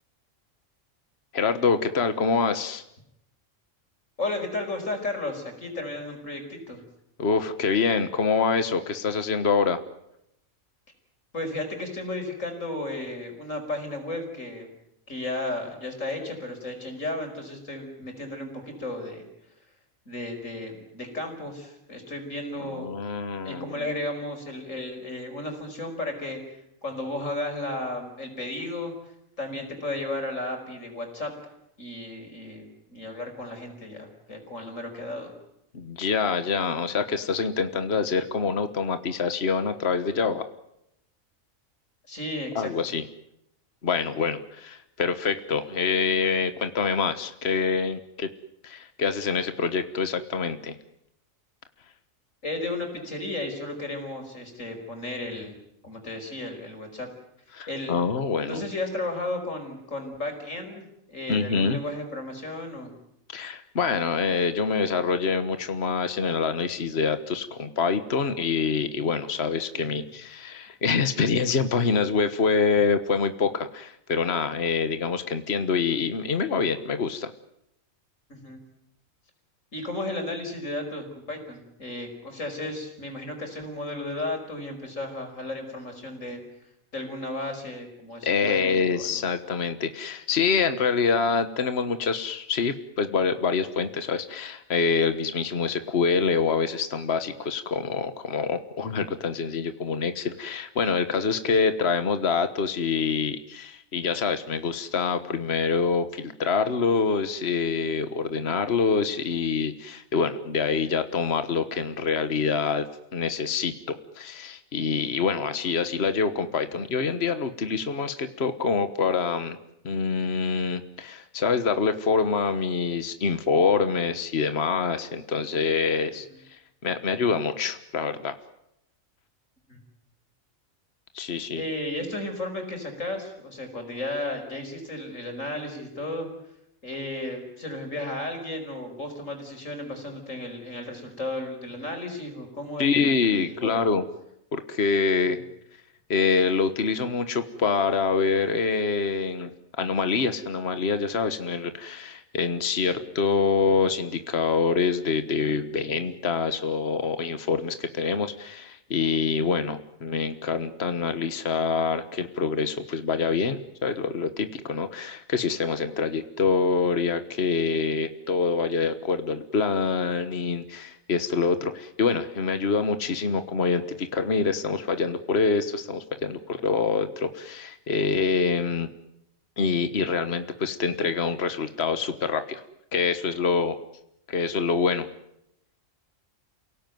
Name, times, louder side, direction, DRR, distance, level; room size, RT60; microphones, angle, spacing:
voice 1, 1.3-2.8 7.2-9.8 22.6-23.8 35.7-40.4 42.5-43.0 43.8-48.3 48.6-50.7 57.5-58.6 61.3-61.8 63.3-77.3 88.2-119.6 119.8-128.4 131.1-131.6 142.8-144.1 144.5-145.4 146.1-149.5 149.8-178.9 179.6-182.6 182.9-183.8 184.3-185.1, left 5 dB, 50° left, 9 dB, 1.5 m, -25 dB
voice 2, 4.2-6.8 11.3-14.7 15.1-19.2 20.1-22.9 23.4-28.9 29.4-31.3 31.8-35.3 42.1-42.7 52.4-55.5 55.8-57.1 57.7-58.1 58.4-62.9 69.7-70.0 78.3-78.6 79.7-86.4 86.9-89.2 115.1-115.4 129.7-129.8 131.3-136.3 136.8-143.9 145.3-145.4 155.7-156.0, left 2 dB, 70° left, 4 dB, 5.6 m, -34 dB
28.5 x 18.0 x 9.4 m, 0.81 s
omnidirectional pair, 1.4 m